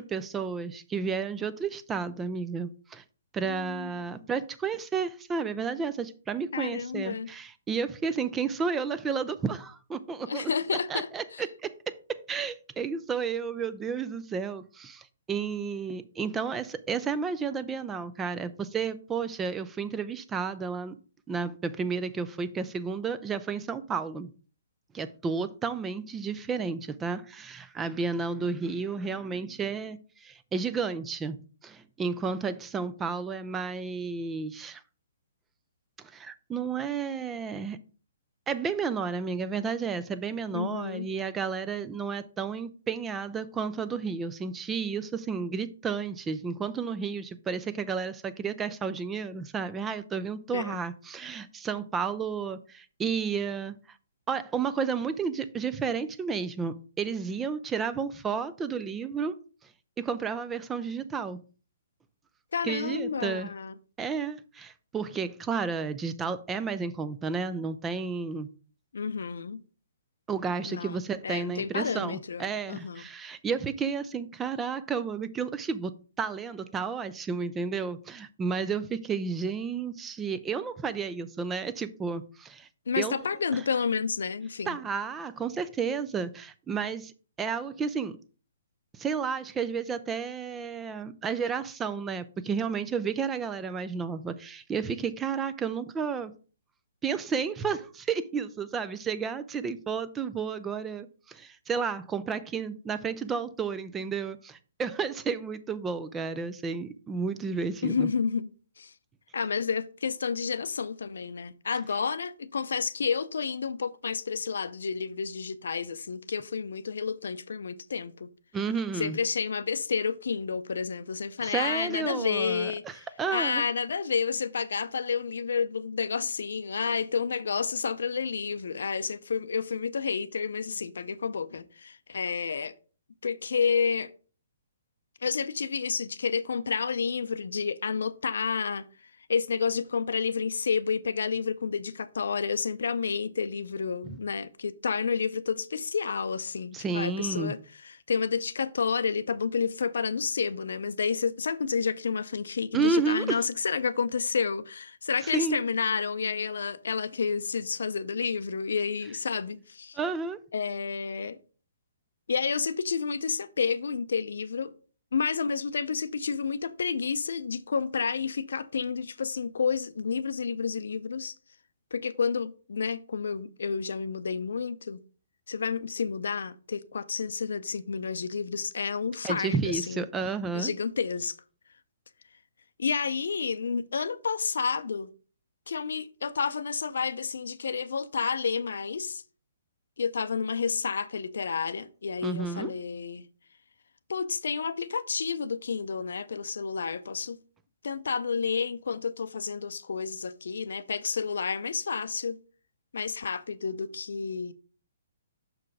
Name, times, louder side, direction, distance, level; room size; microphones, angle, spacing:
voice 1, 0.0-3.0 3.3-10.5 10.9-21.0 21.3-24.3 24.9-31.4 31.6-34.8 36.1-37.8 38.5-53.7 54.3-59.3 60.0-61.4 62.6-63.5 64.0-68.5 70.3-82.7 83.0-83.2 83.5-83.6 84.7-87.1 87.4-88.2 88.9-96.3 97.0-108.1 118.5-119.2 121.4-123.6 144.1-144.2 146.7-147.5 152.7-153.4 155.2-155.6 160.0-160.4 179.2-180.7 192.2-192.7, right 5 dB, 10° right, 0.3 m, -32 dB
voice 2, 3.4-4.2 6.5-7.3 10.3-11.4 40.5-41.1 50.5-50.8 62.5-63.7 68.9-69.6 70.6-73.1 82.9-84.8 107.8-108.5 108.8-108.9 109.3-118.3 119.0-132.7 133.2-134.1 135.2-138.9 139.3-160.0 160.5-161.4 162.3-164.7 165.1-171.3 171.9-175.0 175.5-180.1 180.5-181.4 182.8-185.1 185.7-189.2 190.0-193.2 194.1-197.4 197.8-202.4 202.9-204.5, left 5 dB, 80° left, 0.5 m, -30 dB
6.2 x 4.7 x 4.7 m
hypercardioid pair, 165°, 0 cm